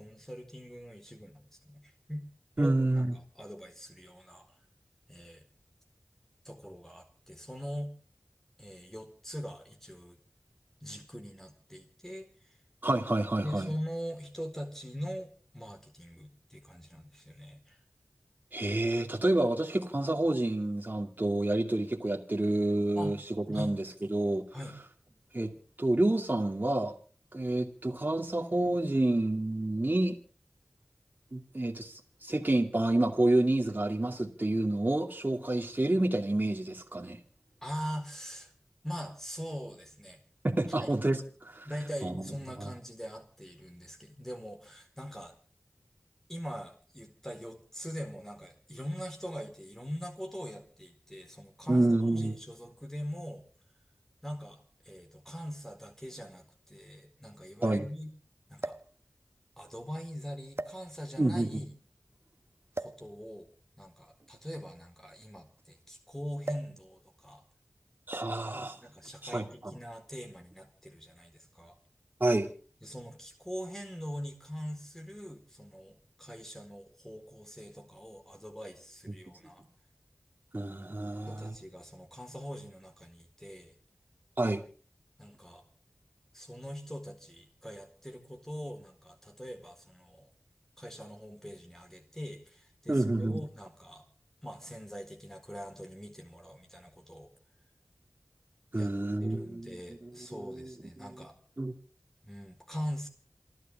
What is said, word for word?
コンサルティングの一部なんですね。うん、なんかアドバイスするような、えー、ところがあって、その、えー、よっつが一応軸になっていて、はいはいはいはい。でその人たちのマーケティングっていう感じなんですよね。へえ、例えば私結構パンサー法人さんとやり取り結構やってる仕事なんですけど、はい、えっと、りょうさんは、えっと、監査法人に、えっと、世間一般は今こういうニーズがありますっていうのを紹介しているみたいなイメージですかね。ああ、まあそうですね。あ、本当ですか。大体そんな感じで合っているんですけど、でもなんか今言ったよっつでもなんかいろんな人がいていろんなことをやっていて、その監査法人所属でもなんか、えーと、監査だけじゃなくて、なんかいわゆるなんかアドバイザリー、監査じゃないことをなんか、例えばなんか今って気候変動とかなんか社会的なテーマになってるじゃないですか。はい。でその気候変動に関するその会社の方向性とかをアドバイスするような人たちがその監査法人の中にいて、はい。なんかその人たちがやってることをなんか例えばその会社のホームページに上げて、でそれをなんかまあ潜在的なクライアントに見てもらうみたいなことをやってるんで、そうですね、なんか、うん、監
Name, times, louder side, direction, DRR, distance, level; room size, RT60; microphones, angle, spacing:
voice 1, 0.0-2.2 2.6-4.5 5.1-5.4 6.4-7.9 8.6-10.2 10.8-12.6 13.4-17.8 23.0-23.2 23.5-23.7 24.5-24.8 37.6-38.5 38.8-40.2 40.8-40.9 41.6-45.3 46.3-53.4 54.2-58.1 58.5-58.8 59.6-61.7 62.8-63.5 63.8-67.4 68.2-68.4 68.8-71.7 72.8-79.7 81.3-83.7 85.2-85.6 86.3-90.3 90.8-94.1 94.4-97.3 98.7-98.9 99.2-101.4 102.2-103.1, equal, 5° left, 4 dB, 4.3 m, -42 dB
voice 2, 2.6-3.1 12.8-13.7 18.5-24.4 25.3-25.5 25.8-27.0 27.3-30.2 31.3-37.2 40.4-41.7 42.0-42.2 51.7-52.3 57.6-57.9 61.2-61.5 68.1-68.8 69.2-69.7 72.2-72.5 80.5-81.5 84.4-84.6 92.9-93.4 98.7-99.8 100.3-100.7 101.0-101.2 101.6-101.7, right 2 dB, 35° right, 1 dB, 2.6 m, -29 dB
sound 1, 54.9-55.0 56.0-56.1 56.4-56.5 58.6-59.0 59.8-60.0 60.5-61.2 62.7-63.1 64.2-65.8 66.4-66.8 67.1-67.4 68.1-68.5 69.5-69.7, right 2 dB, 55° right, 1.4 m, -41 dB
28.0 x 12.0 x 3.7 m, 0.40 s
wide cardioid pair, 45°, 5 cm